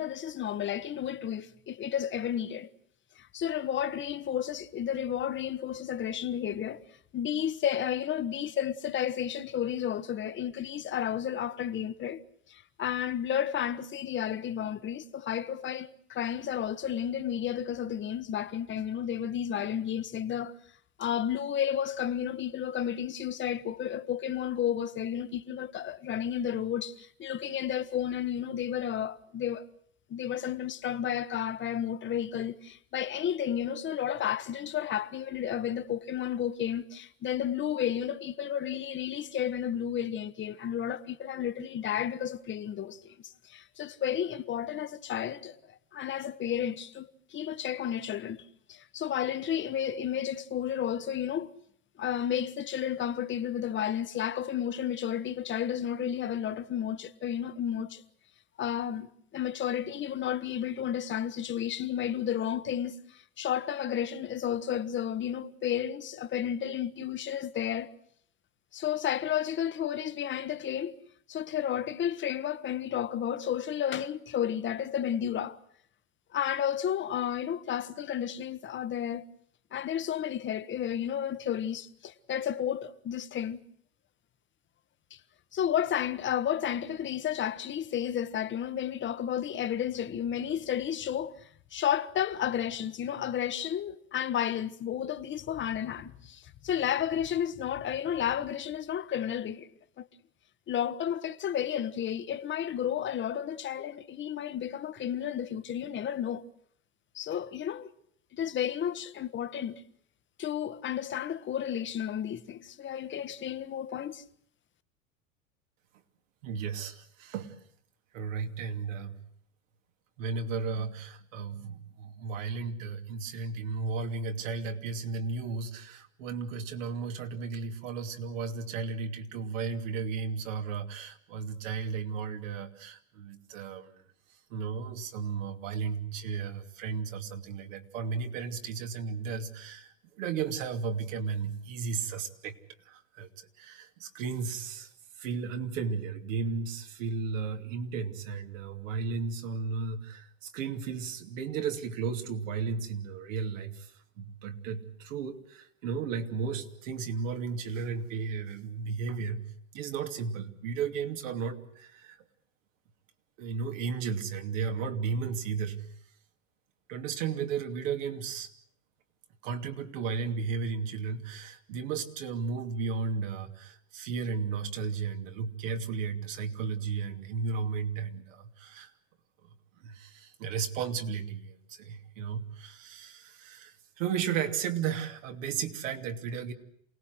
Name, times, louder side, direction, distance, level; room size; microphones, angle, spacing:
voice 1, 0.0-2.7 3.2-6.8 7.1-12.2 12.5-20.5 21.0-29.6 30.1-43.1 43.4-45.6 45.9-48.4 48.7-51.5 52.0-58.0 58.6-59.1 59.3-67.9 68.7-71.0 71.3-75.6 76.3-79.2 79.7-83.6 85.1-85.2 85.5-91.3 91.7-99.7 100.0-100.1 100.7-106.4 107.1-107.9 108.3-109.8 110.4-114.2, left 9 dB, 30° left, 1.3 m, -32 dB
voice 2, 116.4-117.5 118.1-119.2 120.2-133.9 134.5-142.5 142.9-143.3 143.6-144.9 145.2-153.9 154.2-159.4 159.7-162.2 163.4-165.9 166.9-168.5 169.4-178.9 179.8-186.5, right 5 dB, 70° right, 2.8 m, -34 dB
28.0 x 18.5 x 7.9 m
hypercardioid pair, 105°, 40 cm